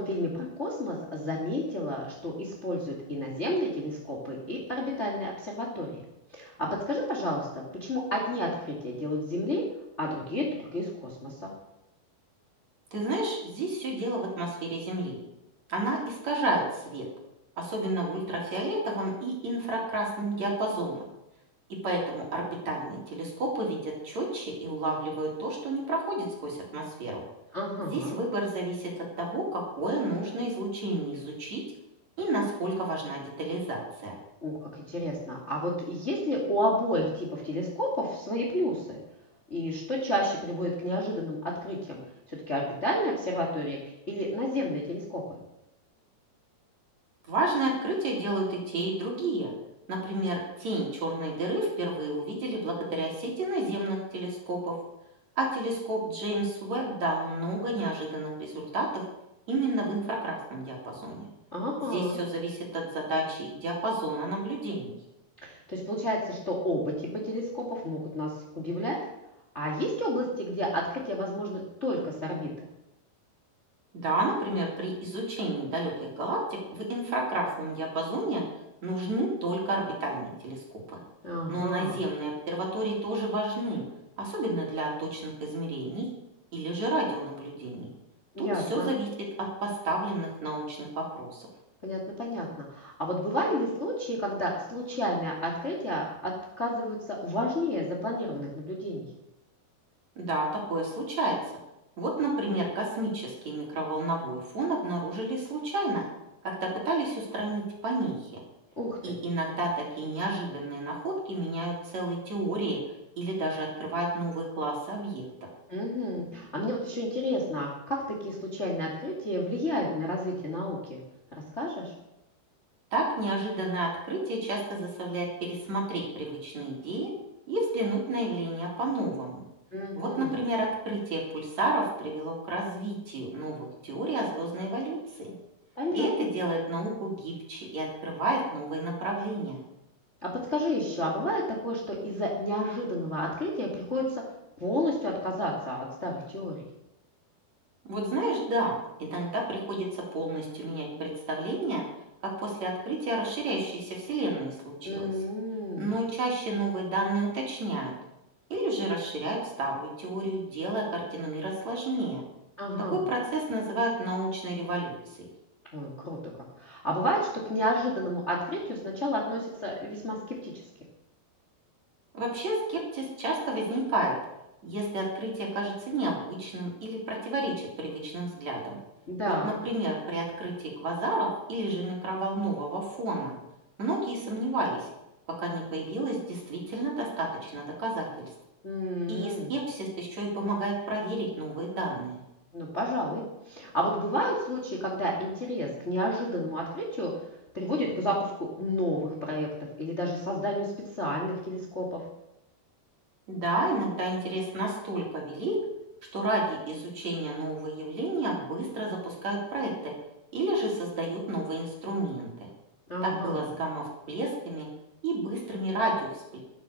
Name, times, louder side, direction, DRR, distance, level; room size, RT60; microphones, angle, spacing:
voice 1, 0.0-6.0 6.3-9.6 10.0-11.5 27.5-28.2 34.4-39.0 39.5-42.0 42.3-45.2 61.5-62.2 65.4-69.0 69.5-72.5 81.2-82.0 88.3-88.9 91.8-96.3 96.6-99.1 108.8-109.2 115.7-121.0 121.3-121.9 129.7-130.4 135.8-136.3 140.2-144.2 144.6-146.6 154.8-155.9 162.6-163.0 165.7-166.2 166.6-170.6 179.1-179.6 188.6-189.5 192.5-197.1 197.5-199.5 199.8-200.7 201.0-202.0 212.9-213.4, left 1 dB, 20° left, -1 dB, 2.0 m, -31 dB
voice 2, 12.9-15.2 15.7-17.1 17.6-21.0 21.8-27.2 27.8-31.6 32.2-34.2 47.2-49.5 49.9-54.8 55.4-59.0 59.5-61.3 61.8-64.9 73.9-78.4 78.8-80.6 81.5-83.8 84.2-86.1 86.5-87.9 88.4-89.1 89.4-91.4 100.2-101.4 102.0-106.0 106.4-108.4 109.0-112.8 113.2-115.2 122.9-127.1 127.5-129.4 130.0-135.3 135.9-139.6 147.9-148.7 149.0-151.8 152.2-155.1 155.8-157.9 158.5-162.2 162.9-165.3 172.1-174.1 174.6-178.8 179.3-183.3 183.8-184.9 185.3-188.2 189.1-192.2 203.3-205.6 206.1-209.9 210.3-212.5 213.0-214.7 215.0-216.4, right 2 dB, 45° right, -2 dB, 4.2 m, -31 dB
12.5 x 12.0 x 6.6 m, 0.88 s
omnidirectional pair, 4.8 m